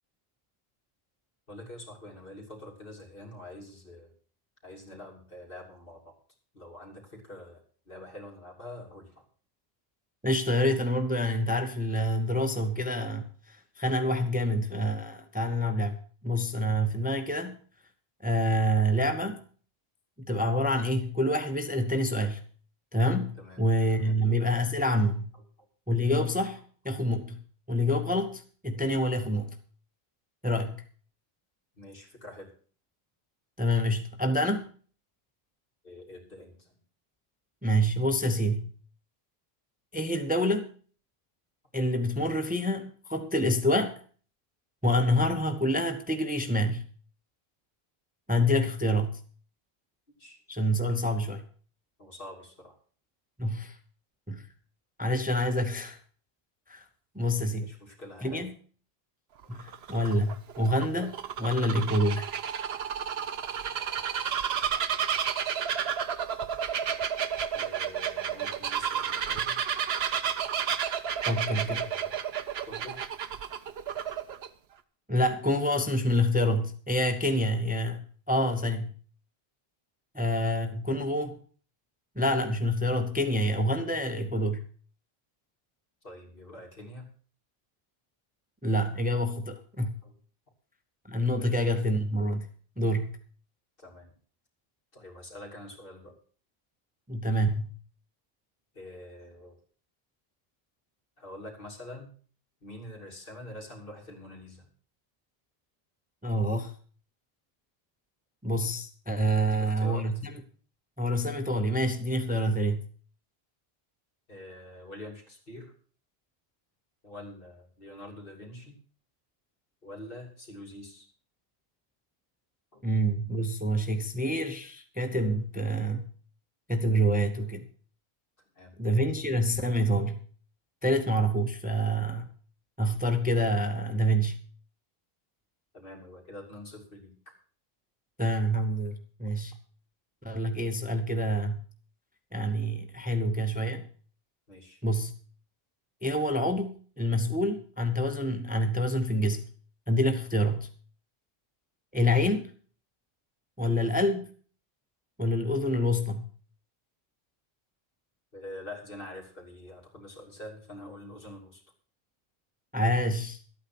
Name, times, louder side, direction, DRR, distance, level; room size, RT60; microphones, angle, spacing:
voice 1, 1.5-4.1 4.6-6.1 6.5-9.3 23.4-23.6 23.9-24.1 25.6-25.7 31.8-32.5 35.8-36.8 50.1-50.4 52.0-52.8 57.6-58.5 59.4-59.8 67.5-69.7 71.7-72.2 72.6-73.0 86.0-87.1 90.0-90.2 91.4-91.7 93.8-94.1 94.9-96.2 98.7-99.6 101.2-102.1 102.6-104.7 109.3-110.1 114.3-115.7 117.0-118.8 119.8-121.1 122.7-122.9 128.5-128.8 135.7-137.3 144.5-144.8 158.3-161.6, left 1 dB, 60° left, 1 dB, 3.0 m, -46 dB
voice 2, 10.2-16.0 16.2-17.6 18.2-19.4 20.2-22.4 22.9-25.3 25.9-27.4 27.7-29.6 30.4-30.8 33.6-34.7 37.6-38.7 39.9-40.7 41.7-44.0 44.8-46.9 48.3-49.2 50.5-51.4 53.4-53.8 54.3-54.5 55.0-56.0 56.7-56.8 57.1-57.7 58.2-58.5 59.5-62.3 71.3-71.9 75.1-78.9 80.1-81.4 82.2-84.6 88.6-90.0 91.1-92.5 92.8-93.2 97.1-97.7 106.2-106.7 108.4-110.3 111.0-112.9 122.8-126.1 126.7-127.7 128.8-130.2 130.8-132.3 132.8-134.4 138.2-139.6 140.2-141.6 142.3-143.9 144.8-145.1 146.0-149.5 149.9-150.7 151.9-152.5 153.6-154.3 155.2-156.3 162.7-163.4, equal, 10° right, 6 dB, 0.9 m, -27 dB
Bird vocalization bird call bird song, 59.4-74.5, right 8 dB, 80° right, 1.0 m, -31 dB
12.5 x 9.0 x 6.0 m, 0.43 s
omnidirectional pair, 1.0 m